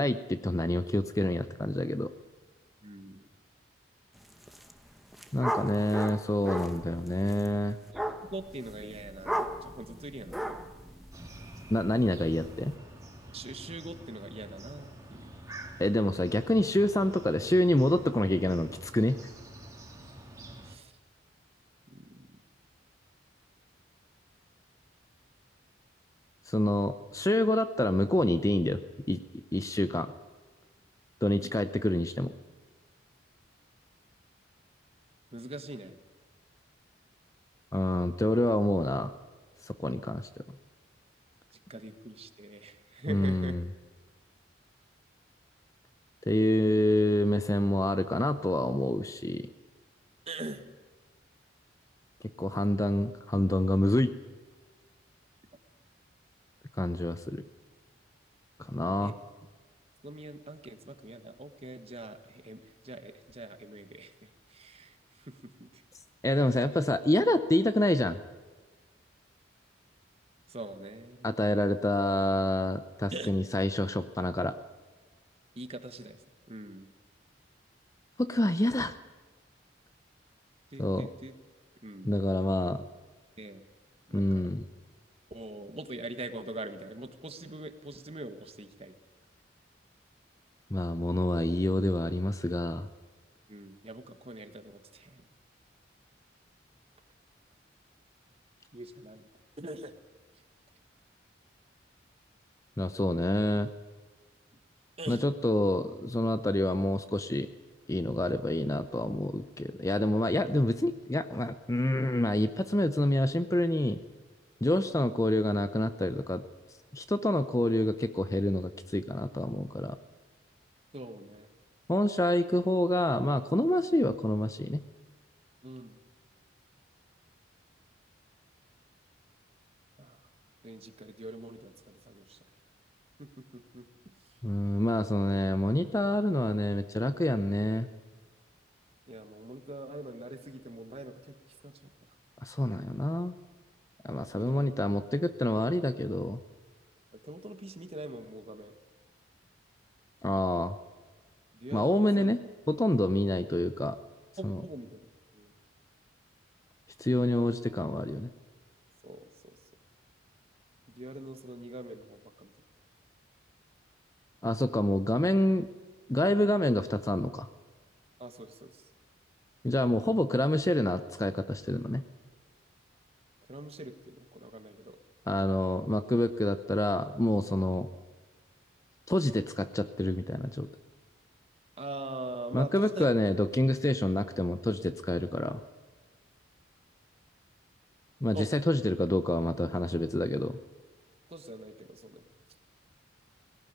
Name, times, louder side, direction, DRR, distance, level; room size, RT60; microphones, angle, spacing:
voice 1, 0.0-2.1 5.3-7.8 11.7-12.7 15.8-19.2 26.5-28.8 29.1-30.1 31.2-32.3 37.7-39.1 39.6-40.6 43.1-43.7 46.3-49.5 52.4-54.1 56.8-57.4 58.6-59.1 66.2-68.2 71.2-74.5 78.2-78.9 80.8-81.1 82.0-82.8 84.1-84.6 90.7-92.9 102.8-103.7 105.1-107.5 107.9-114.0 114.6-116.4 116.9-120.0 121.9-124.8 134.4-137.9 142.4-143.3 144.0-146.4 150.2-150.7 151.7-152.4 152.7-154.0 154.4-154.6 157.0-158.3 164.4-165.7 166.1-167.5 169.6-172.0 175.3-177.9 179.1-180.7 182.5-185.6 188.2-190.6, left 1 dB, 15° left, 11 dB, 0.6 m, -27 dB
voice 2, 2.8-3.3 7.9-8.0 8.3-10.7 13.3-15.3 20.6-21.0 21.9-22.4 35.3-36.0 38.0-38.1 41.7-43.5 50.3-50.6 59.0-59.1 60.0-65.8 70.5-71.4 73.1-73.4 75.5-76.2 76.5-76.9 80.7-81.3 81.8-82.1 83.4-83.6 84.1-84.5 85.3-89.0 93.5-95.3 98.7-99.3 99.6-99.9 105.0-105.3 120.9-121.5 125.6-126.0 130.0-130.2 130.6-132.4 133.2-133.9 139.1-141.9 144.1-144.6 147.2-148.7 151.6-152.3 154.4-155.0 155.3-155.5 157.2-157.6 159.0-159.6 160.9-162.5 168.2-168.8 173.5-175.0 181.8-183.1 188.3-188.5 191.3-192.3, right 2 dB, 35° right, 9 dB, 1.5 m, -43 dB
sound 1, 4.3-4.7 5.0-12.8, equal, ahead, 1.1 m, -37 dB
sound 2, 11.1-20.8, right 1 dB, 20° right, 2.5 m, -48 dB
18.0 x 17.5 x 9.6 m, 1.3 s
head